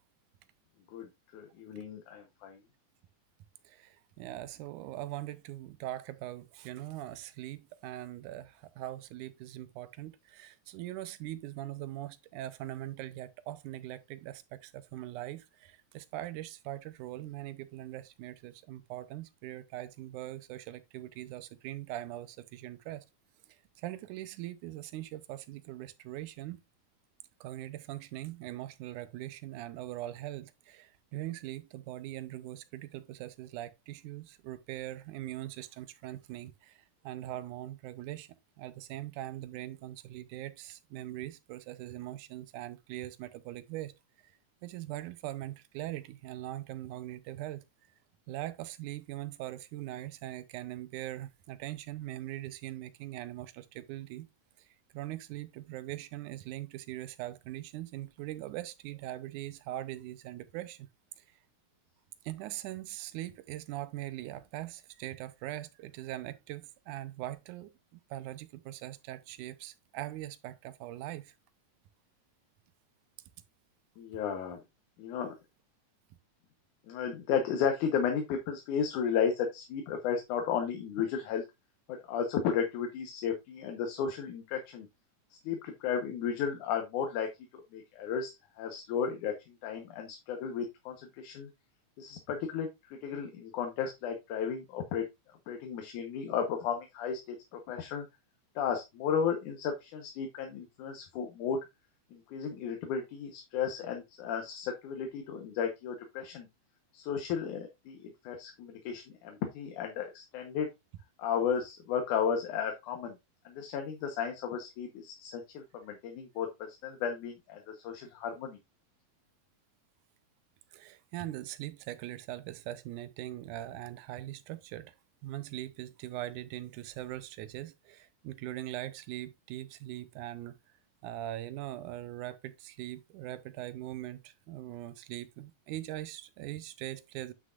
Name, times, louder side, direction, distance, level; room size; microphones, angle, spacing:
voice 1, 0.9-2.6 74.0-74.6 75.0-75.3 76.9-81.4 81.9-84.9 85.4-87.3 87.5-91.5 92.0-95.1 95.5-98.0 98.6-101.6 102.1-106.5 106.9-110.7 111.2-113.2 113.5-118.6, left 7 dB, 80° left, 2.6 m, -34 dB
voice 2, 3.7-23.0 23.8-26.6 27.4-36.8 37.0-38.3 38.6-43.9 44.6-47.6 48.3-54.3 54.9-60.9 61.2-61.3 62.2-71.3 120.7-125.0 125.2-130.6 131.0-137.3, right 15 dB, 85° right, 2.2 m, -41 dB
9.5 x 6.3 x 2.4 m
omnidirectional pair, 3.5 m